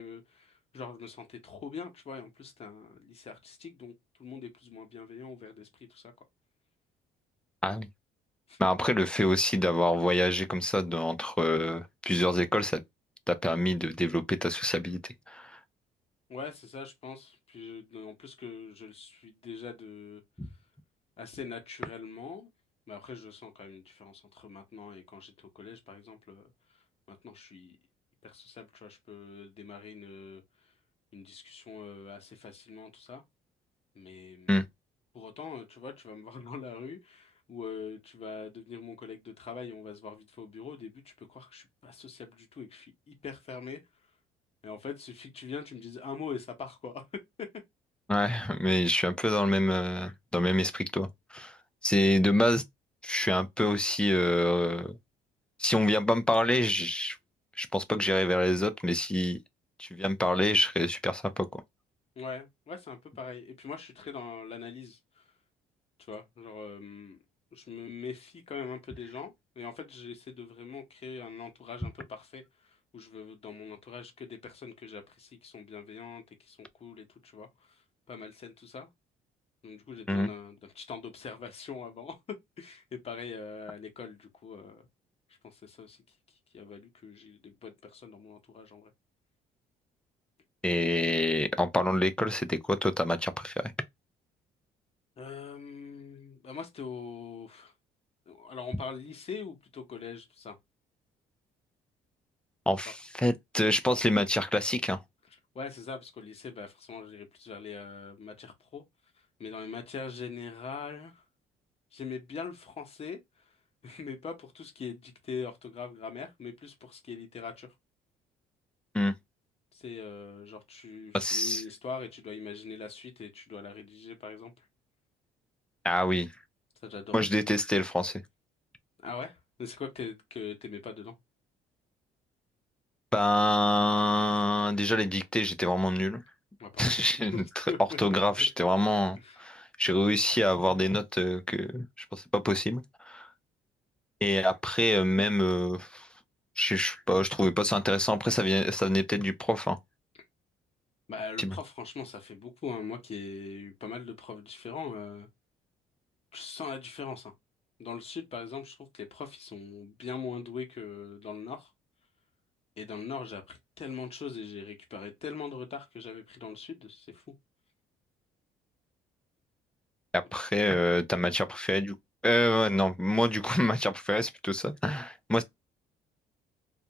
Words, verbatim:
que, genre, je me sentais trop bien, tu vois. Et en plus, c'était un lycée artistique, donc tout le monde est plus ou moins bienveillant, ouvert d'esprit, tout ça, quoi. Ah oui. Mais après, le fait aussi d'avoir voyagé comme ça dans- entre euh, plusieurs écoles, ça t'a permis de développer ta sociabilité. Ouais, c'est ça, je pense. Puis je- en plus que je le suis déjà de assez naturellement, mais après, je sens quand même une différence entre maintenant et quand j'étais au collège, par exemple. euh, Maintenant, je suis hyper sociable, tu vois, je peux démarrer une, une discussion euh, assez facilement, tout ça. Mais Hmm. pour autant, euh, tu vois, tu vas me voir dans la rue ou euh, tu vas devenir mon collègue de travail et on va se voir vite fait au bureau. Au début, tu peux croire que je suis pas sociable du tout et que je suis hyper fermé. Et en fait, il suffit que tu viens, tu me dises un mot et ça part, quoi. Ouais, mais je suis un peu dans le même, euh, dans le même esprit que toi. C'est de base, je suis un peu aussi. euh, Si on vient pas me parler, je, je pense pas que j'irai vers les autres, mais si tu viens me parler, je serais super sympa, quoi. Ouais, ouais, c'est un peu pareil. Et puis moi, je suis très dans l'analyse, tu vois. Genre, euh, je me méfie quand même un peu des gens. Et en fait, j'essaie de vraiment créer un entourage un peu parfait où je veux dans mon entourage que des personnes que j'apprécie, qui sont bienveillantes et qui sont cool et tout, tu vois. Pas malsaines, tout ça. Donc, du coup, j'ai besoin Mhm. d'un d'un petit temps d'observation avant. Et pareil euh, à l'école, du coup, euh, je pense que c'est ça aussi qui, qui, qui a valu que j'ai des bonnes personnes dans mon entourage en vrai. Et en parlant de l'école, c'était quoi, toi, ta matière préférée? Euh, bah moi, c'était au. Alors, on parle lycée ou plutôt collège, tout ça? En Genre, fait, euh, je pense les matières classiques, hein. ouais, c'est ça, parce qu'au lycée, bah, forcément, j'irais plus vers les euh, matières pro. Mais dans les matières générales, j'aimais bien le français, mais pas pour tout ce qui est dictée, orthographe, grammaire, mais plus pour ce qui est littérature. Hmm. C'est euh, genre, tu Ah, finis une c'est- histoire et tu dois imaginer la suite et tu dois la rédiger, par exemple. ah oui, Ça, moi j'adorais. je détestais le français. Ah ouais? Mais c'est quoi que t'ai- que t'aimais pas dedans? Ben, déjà les dictées, j'étais vraiment nul. Ouais, pareil. J'ai une très- Orthographe, j'étais vraiment. J'ai réussi à avoir des notes euh, que je pensais pas possible. Et après, euh, même, euh, je je sais pas, je trouvais pas ça intéressant. Après, ça vient, ça venait peut-être du prof, hein. Bah, le Possible. prof, franchement, ça fait beaucoup, hein. Moi qui ai eu pas mal de profs différents, euh, tu sens la différence, hein. Dans le sud, par exemple, je trouve que les profs, ils sont bien moins doués que dans le nord. Et dans le nord, j'ai appris tellement de choses et j'ai récupéré tellement de retard que j'avais pris dans le sud, c'est fou. Et après, euh, ta matière préférée, du coup. Euh, ouais, non, moi, du coup, ma matière préférée, c'est plutôt ça. Moi,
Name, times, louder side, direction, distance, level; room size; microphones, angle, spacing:
voice 1, 0.0-3.9 4.2-6.0 8.5-8.6 16.3-20.2 21.2-22.5 22.9-26.4 27.1-27.8 28.2-30.4 31.1-33.2 34.0-34.5 35.1-43.8 44.6-47.0 62.2-65.2 66.1-67.2 67.5-77.7 78.1-78.9 79.6-82.2 82.6-84.9 85.4-86.0 86.5-88.9 95.2-97.7 98.3-100.6 105.5-108.8 109.4-111.2 111.9-113.2 113.8-117.7 119.7-124.7 126.8-127.3 129.0-131.1 136.6-137.0 137.3-137.4 137.7-138.0 138.4-138.5 139.2-139.4 151.1-155.3 156.3-157.3 157.8-161.7 162.8-167.2, left 6 dB, 35° left, 0.8 m, -42 dB
voice 2, 8.6-12.8 13.3-15.6 34.5-34.7 48.1-51.6 51.8-52.6 53.0-55.0 55.6-57.2 57.6-59.4 59.8-61.6 80.1-80.3 90.6-93.7 102.7-105.0 118.9-119.1 121.1-121.6 125.8-126.3 127.1-128.2 133.1-136.2 136.8-137.4 138.0-143.3 144.2-146.1 146.6-149.8 151.4-151.5 170.1-172.0 172.2-175.4, left 1 dB, 5° left, 0.3 m, -27 dB
2.4 x 2.2 x 2.7 m
cardioid pair, 110°, 17 cm